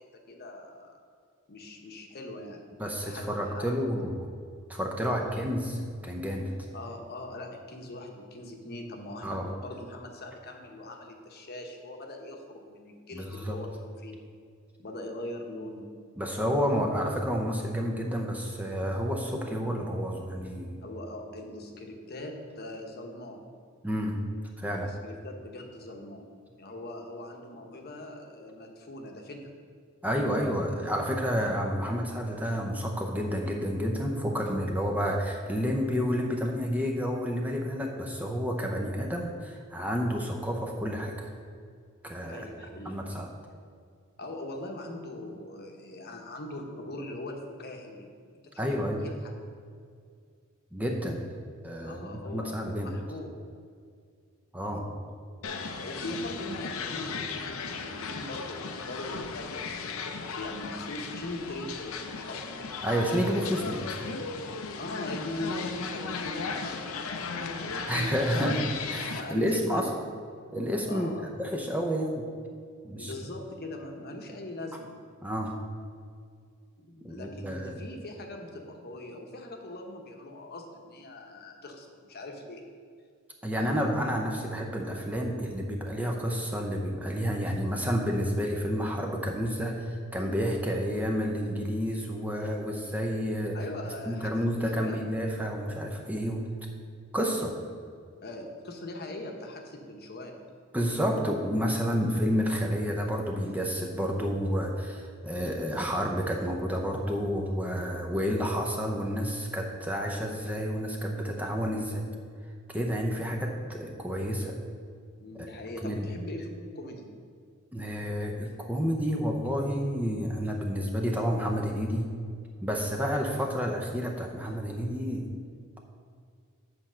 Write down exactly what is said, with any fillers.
حتة كده مش مش حلوة يعني، بس لحد اتفرجت ما له اتفرجت له على الكنز، كان جامد. اه اه لا، الكنز واحد والكنز اتنين. طب ما هو احمد اه برضه محمد سعد كمل وعمل الدشاش، هو بدأ يخرج من الجلد اللي هو بالظبط. كان فيه، بدأ يغير لونه. بس هو م- على فكرة هو ممثل جامد جدا، بس آه، هو السبكي هو اللي بوظه يعني. هو اه السكريبتات آه، ظلماه. امم فعلا. السكريبتات بجد ظلماه. يعني هو هو عنده موهبة آه، مدفونة دافنها. ايوه ايوه، على فكره عم محمد سعد ده مثقف جدا جدا جدا، فكك من اللي هو بقى الليمبي والليمبي ثمانية جيجا واللي بالي بالك، بس هو كبني ادم عنده ثقافه في كل حاجه، حقيقي حقيقي. كمحمد سعد. أو والله وعنده آه، عنده الحضور اللي هو الفكاهي، تخليه ايوه ايوه يضحك. جدا. آه، اه محمد هو سعد هو جامد. محبوب. اه اتفضل اتفضل اتفضل. يعني شين شين الجليد اسمه. ايوه عشان يجيبوا فلوس ليه. اه يعني ما ما ما ياخدهاش. الاسم اصلا، الاسم اه وحش قوي يعني. مش بالظبط كده، ما- ملوش اي لازمه. اه لكن ال- في في حاجات بتبقى قويه، وفي حاجات والله هم بيعملوها قصد ان هي تخسر، مش عارف ليه. يعني انا انا عن نفسي بحب الافلام اللي بيبقى ليها قصه، اللي بيبقى ليها يعني مثلا بالنسبه لي فيلم حرب كرموز ده كان بيحكي ايام الانجليز و- وازاي ايوه اسمه كرموز ده كان حقيقيه. بيدافع ومش عارف ايه، قصه. آه، القصه دي حقيقيه بتاع حادثه بنشوات. بالظبط. ومثلا فيلم الخليه ده برضو بيجسد برضو آه، حرب كانت موجوده برضو، و- وايه اللي حصل والناس كانت عايشه ازاي والناس كانت بتتعاون ازاي كده، يعني في حاجات كويسه. مم، دي حقيقيه. طب لكن بتحب ايه في الكوميدي؟ آه، الكوميدي والله، انا بالنسبه لي طبعا محمد هنيدي، بس بقى الفتره الاخيره بتاعت محمد هنيدي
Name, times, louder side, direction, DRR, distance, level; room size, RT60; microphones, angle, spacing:
voice 1, 0.3-1.0 1.5-2.6 3.0-3.8 5.0-5.2 6.7-14.2 14.8-15.9 20.8-23.4 24.7-26.3 26.6-29.5 42.3-43.1 44.2-49.3 51.8-53.4 54.6-55.0 55.7-62.4 63.4-63.7 64.8-68.1 69.1-70.1 70.9-71.3 72.9-75.0 76.8-82.6 93.5-95.1 97.4-97.6 98.2-100.4 102.0-102.1 105.2-105.3 115.2-117.1, left 1 dB, 50° left, 3 dB, 0.9 m, -41 dB
voice 2, 2.8-4.3 4.7-6.5 9.2-9.5 13.1-13.6 16.2-20.8 23.8-24.2 24.6-24.9 30.0-41.3 42.0-42.5 42.8-43.3 48.6-49.0 50.7-51.2 51.6-52.9 54.5-54.8 62.8-64.2 67.9-68.6 68.9-69.9 70.5-71.1 71.4-72.3 72.8-73.1 75.2-75.5 77.0-77.8 83.4-93.6 94.1-96.4 97.1-97.5 100.7-112.1 112.7-114.6 115.3-115.5 115.8-116.1 117.7-122.1 122.6-125.3, equal, 10° right, 1 dB, 0.6 m, -30 dB
sound 1, 55.4-69.2, left 4 dB, 75° left, 0.6 m, -36 dB
7.9 x 4.3 x 6.2 m, 2.2 s
head